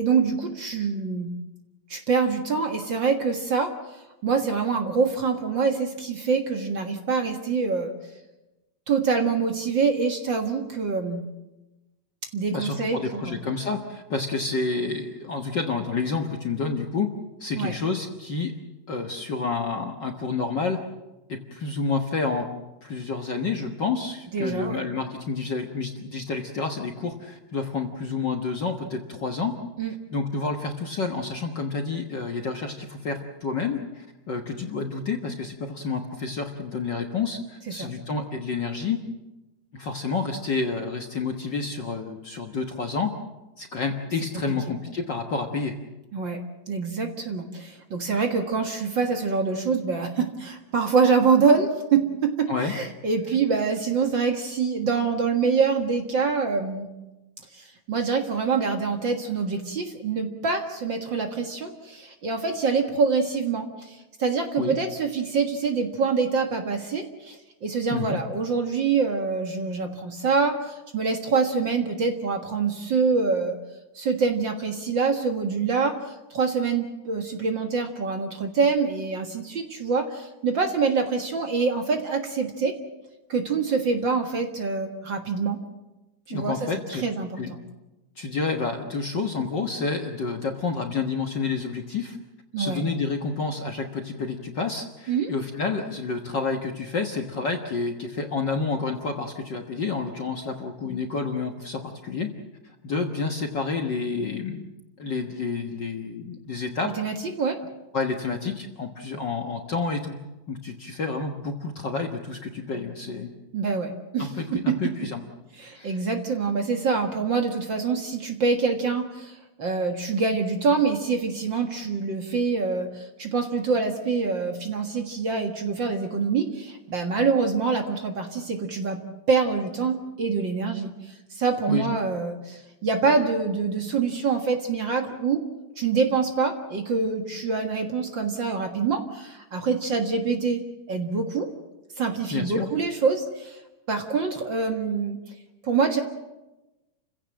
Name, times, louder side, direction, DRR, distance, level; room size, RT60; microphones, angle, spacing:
voice 1, 0.0-1.3 1.9-3.7 4.2-7.9 8.9-11.3 12.3-13.4 17.5-17.7 24.3-24.8 29.8-29.9 37.8-37.9 44.5-44.6 46.1-56.9 57.5-73.6 74.0-82.8 83.3-85.6 86.3-86.6 86.9-87.6 92.5-92.8 95.1-95.3 107.0-107.6 113.5-114.9 115.6-129.0 129.3-130.9 131.3-135.5 135.8-141.5 142.0-143.6 143.9-145.2 145.6-146.0, right 5 dB, 45° right, 4 dB, 2.0 m, -25 dB
voice 2, 12.5-17.1 17.4-18.5 18.9-20.8 21.3-22.5 22.8-29.6 30.1-39.0 39.7-43.1 43.6-45.8 52.5-52.7 64.6-64.8 67.9-68.2 86.3-87.0 87.4-87.5 88.2-92.2 92.6-102.3 102.6-104.6 105.0-106.9 107.9-110.2 110.5-113.3 114.2-115.2 115.8-116.0 131.6-131.9 142.3-142.7, left 4 dB, 50° left, 3 dB, 1.6 m, -29 dB
29.5 x 16.0 x 7.6 m, 1.0 s
omnidirectional pair, 3.4 m